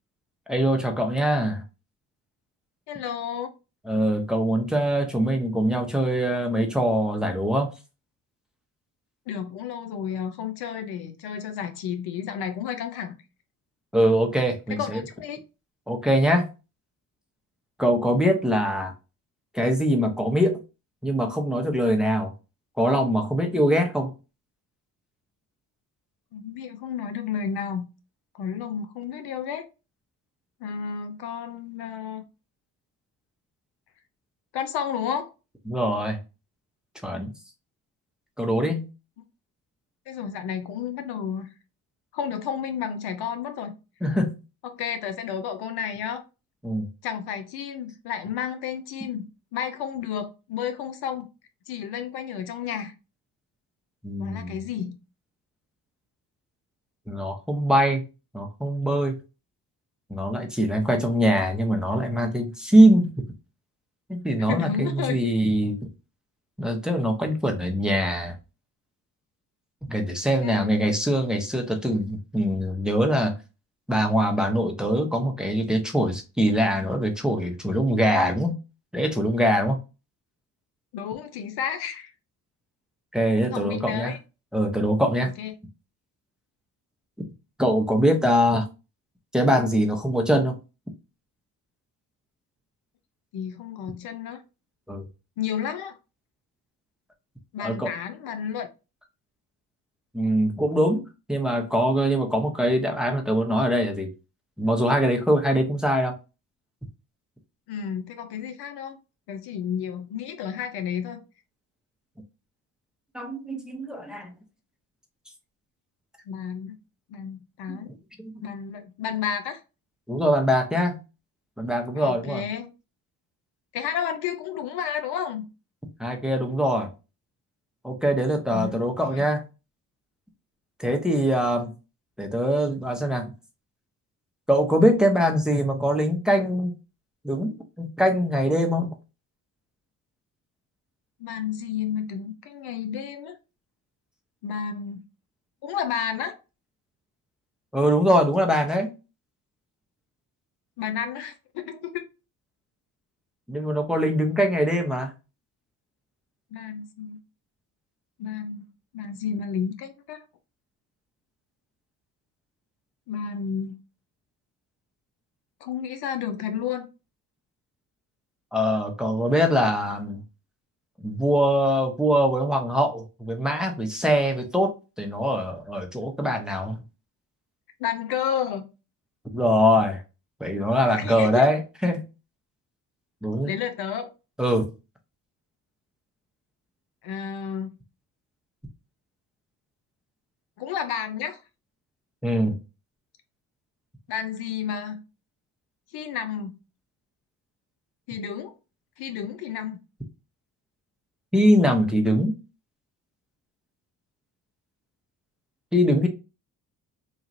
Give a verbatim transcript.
Alo chào cậu nha. Hello, Ờ, Cậu muốn cho chúng mình cùng nhau chơi ờ, mấy trò giải đố không? được cũng lâu rồi à, không chơi để chơi cho giải trí tí, dạo này cũng hơi căng thẳng. Ừ, ok, Thế mình cậu sẽ đố trước đi. ok nhá. Cậu có biết là cái gì mà có miệng nhưng mà không nói được lời nào, có lòng mà không biết yêu ghét không? Có miệng không nói được lời nào, có lòng không biết yêu ghét. À, con à, con sông đúng không? Đúng rồi, chuẩn. Cậu đố đi. Bây giờ dạo này cũng bắt đầu không được thông minh bằng trẻ con mất rồi. Ok, tớ sẽ đố cậu câu này nhá. Ừ. Chẳng phải chim, lại mang tên chim, bay không được, bơi không xong, chỉ loanh quanh ở trong nhà. Ừ. Đó là cái gì? Nó không bay, nó không bơi, nó lại chỉ loanh quanh trong nhà nhưng mà nó lại mang tên chim. Thế thì nó là cái Đúng rồi. gì? Nó, tức là nó quanh quẩn ở nhà. Kể để xem nào, ngày ngày xưa ngày xưa tớ từng ừ, nhớ là bà ngoại bà nội tớ có một cái cái chổi kỳ lạ, nữa cái chổi chổi lông gà đúng không? Đấy là chổi lông gà đúng không? Đúng, chính xác. Ok, thế tớ Thông đố minh cậu nhé. đấy. Ừ, tớ đố cậu nhé. Ok. Cậu có biết ờ, cái bàn gì nó không có chân không? Thì không có chân á. Ừ. Nhiều lắm á. Ờ, Bàn cậu tán, bàn luận. ừ, cũng đúng, nhưng mà có nhưng mà có một cái đáp án mà tớ muốn nói ở đây là gì? Mặc dù hai cái đấy không hai đấy cũng sai đâu. Ừ, thế có cái gì khác nữa không? Tớ chỉ nhiều nghĩ tới hai cái đấy thôi. Đóng cái chín cửa này. Bàn, bàn tán, bàn luận, bàn bạc á. Đúng rồi, bàn bạc nhá. Bàn bạc đúng rồi, Ok. đúng rồi. Cái hai đáp án kia cũng đúng mà, đúng không? Hai kia đúng rồi. Ok, đến lượt Ừ, tớ, tớ đố cậu ok. nhá. Thế thì ờ, để tớ đoán xem nào. Cậu có biết cái bàn gì mà có lính canh đứng canh ngày đêm không? Bàn gì mà đứng cái ngày đêm á? Bàn, cũng là bàn á. Ừ, đúng rồi, đúng là bàn đấy. Bàn ăn á. Nhưng mà nó có lính đứng canh ngày đêm mà. Bàn gì? Bàn, bàn gì mà lính cách á? Bàn, không nghĩ ra được thật luôn. Ờ, cậu có biết là vua vua với hoàng hậu với mã với xe với tốt thì nó ở ở chỗ cái bàn nào không? Bàn cờ. Đúng rồi. Vậy nó là bàn cờ đấy. Đúng. Đấy là tớ. Ừ. Ờ, cũng là bàn nhá. Ừ. Bàn gì mà khi nằm thì đứng, khi đứng thì nằm. Khi nằm thì đứng, khi đứng thì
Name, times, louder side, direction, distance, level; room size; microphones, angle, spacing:
voice 1, 0.5-1.6 3.9-7.7 13.9-15.0 15.9-16.4 17.8-18.9 19.5-20.6 21.0-22.3 22.8-24.1 35.7-36.2 37.0-37.3 38.4-38.9 44.0-44.4 46.6-46.9 54.0-54.6 57.1-58.0 58.3-59.1 60.1-63.1 64.1-65.8 66.6-68.4 69.9-73.3 73.9-78.6 78.9-79.8 83.1-84.1 84.5-85.3 87.6-88.7 89.3-90.5 94.9-95.0 97.6-97.9 100.1-101.0 101.3-104.1 104.6-106.1 113.1-114.3 117.7-117.8 118.2-118.3 120.1-121.0 121.6-122.4 126.0-126.9 127.8-129.4 130.8-131.7 132.2-133.3 134.5-136.7 137.2-138.9 147.7-148.9 153.5-155.1 168.5-170.2 171.0-176.8 179.3-180.0 180.4-182.0 183.2-183.5 184.4-184.7 192.2-192.6 201.3-202.3 205.7-206.1, equal, ahead, 0.8 m, -23 dB
voice 2, 2.9-3.5 9.3-13.2 14.8-15.4 26.3-27.8 28.3-29.6 30.6-32.2 34.5-35.3 40.1-41.5 42.1-43.7 44.6-46.2 47.0-51.3 51.7-52.9 54.2-55.0 64.5-65.2 70.4-70.8 80.9-82.1 83.4-84.2 85.2-85.6 93.3-94.4 95.4-96.0 97.5-98.7 107.7-109.0 109.3-111.2 116.3-116.8 117.1-118.0 118.4-119.6 122.0-122.7 123.7-125.5 128.5-129.3 141.2-143.4 144.4-145.0 145.6-146.4 150.8-152.1 156.5-157.2 158.2-158.7 158.9-160.2 163.1-163.8 165.6-166.9 177.8-178.6 180.9-181.5 183.4-184.1 187.0-187.8 190.6-191.4 194.1-195.0 195.9-196.5 198.1-198.6 199.0-199.8, left 8 dB, 65° left, 0.6 m, -31 dB
3.1 x 2.4 x 2.6 m
supercardioid pair, 55°, 41 cm